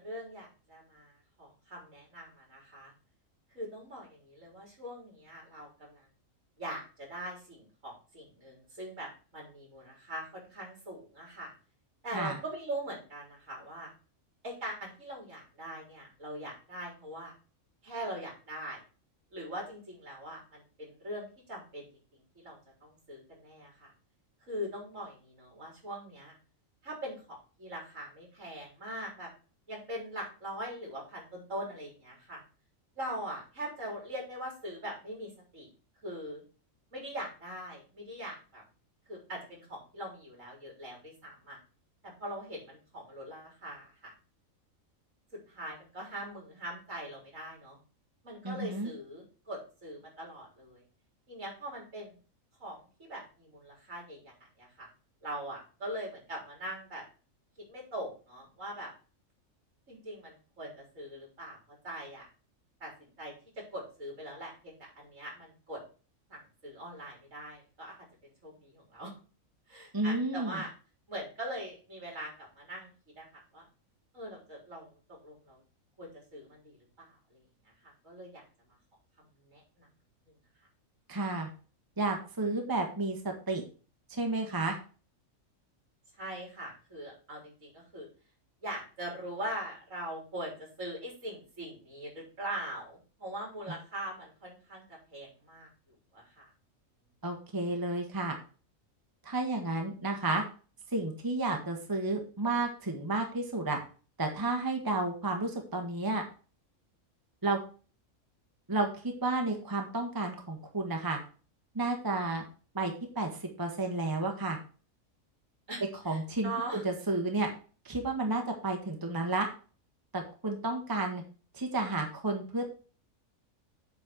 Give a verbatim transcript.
เรื่องอยากจะมาขอคำแนะนำอะนะคะคือต้องบอกอย่างนี้เลยว่าช่วงนี้เรากำลังอยากจะได้สิ่งของสิ่งหนึ่งซึ่งแบบมันมีมูลค่าค่อนข้างสูงอะค่ะแต่เราก็ไม่รู้เหมือนกันนะคะว่าไอ้การที่เราอยากได้เนี่ยเราอยากได้เพราะว่าแค่เราอยากได้หรือว่าจริงๆแล้วอะมันเป็นเรื่องที่จำเป็นจริงๆที่เราจะต้องซื้อกันแน่ค่ะคือต้องบอกอย่างนี้เนอะว่าช่วงเนี้ยถ้าเป็นของที่ราคาไม่แพงมากแบบยังเป็นหลักร้อยหรือว่าพันต้นๆอะไรอย่างเงี้ยค่ะเราอะแทบจะเรียกได้ว่าซื้อแบบไม่มีสติคือไม่ได้อยากได้ไม่ได้อยากแบบคืออาจจะเป็นของที่เรามีอยู่แล้วเยอะแล้วด้วยซ้ำอะแต่พอเราเห็นมันของมันลดราคาค่ะสุดท้ายมันก็ห้ามมือห้ามใจเราไม่ได้เนาะมันก็เลยซื้อกดซื้อมาตลอดเลยทีเนี้ยพอมันเป็นของที่แบบมีมูลค่าใหญ่ๆอะค่ะเราอะก็เลยเหมือนกับมานั่งแบบคิดไม่ตกเนาะว่าแบบจริงๆมันควรจะซื้อหรือเปล่าเพราะใจอะตัดสินใจที่จะกดซื้อไปแล้วแหละเพียงแต่อันเนี้ยมันกดสั่งซื้อออนไลน์ไม่ได้ก็อาจจะเป็นโชคดีของเราอ่ะแต่ว่าเหมือนก็เลยมีเวลากลับมานั่งคิดนะคะว่าเออเราจะเราตกลงเราควรจะซื้อมันดีหรือเปล่าอะไรอย่างเงี้ยค่ะก็เลยอยากจะมาขอคำแนะนำนิดนึงนะคะค่ะอยากซื้อแบบมีสติใช่ไหมคะใช่ค่ะคือเอาจริงๆก็คืออยากจะรู้ว่าเราควรจะซื้อไอ้สิ่งสิ่งนี้หรือเปล่าเพราะว่ามูลค่ามันค่อนข้างจะแพงมากอยู่อะค่ะโอเคเลยค่ะถ้าอย่างนั้นนะคะสิ่งที่อยากจะซื้อมากถึงมากที่สุดอะแต่ถ้าให้เดาความรู้สึกตอนนี้เราเราคิดว่าในความต้องการของคุณนะคะน่าจะไปที่ แปดสิบเปอร์เซ็นต์ แล้วอะค่ะไอ้ของชิ้นที่คุณจะซื้อเนี่ยคิดว่ามันน่าจะไปถึงตรงนั้นละแต่คุณต้องการที่จะหาคนเพื่อ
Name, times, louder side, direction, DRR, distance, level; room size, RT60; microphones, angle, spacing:
voice 1, 0.0-2.9 3.5-6.1 6.6-11.5 12.0-13.9 14.4-17.3 17.8-18.8 19.3-21.9 22.1-23.9 24.5-26.3 26.8-29.3 29.7-32.4 33.0-35.7 36.0-36.4 36.9-38.6 39.1-41.6 42.0-44.1 45.3-47.8 48.2-50.8 51.3-52.2 52.6-54.9 55.2-57.0 57.7-58.9 59.9-61.6 61.8-62.3 62.8-65.8 66.3-68.0 68.2-69.1 69.7-70.7 71.1-72.9 73.2-73.6 74.1-74.9 75.2-75.6 76.0-77.4 77.8-78.4 79.4-79.9 86.2-88.1 88.6-95.7 96.1-96.5 115.7-116.8, right 1 dB, 65° right, -2 dB, 4.4 m, -42 dB
voice 2, 48.4-48.9 69.9-70.6 81.1-81.5 82.0-83.6 84.1-84.8 97.2-98.4 99.2-100.4 100.9-103.8 104.2-106.2 107.4-107.6 108.7-111.2 111.7-112.4 112.7-114.6 116.0-117.5 117.8-119.5 120.1-121.2 121.5-122.7, right 2 dB, 15° right, 3 dB, 1.3 m, -32 dB
8.2 x 4.3 x 6.3 m, 0.37 s
omnidirectional pair, 1.4 m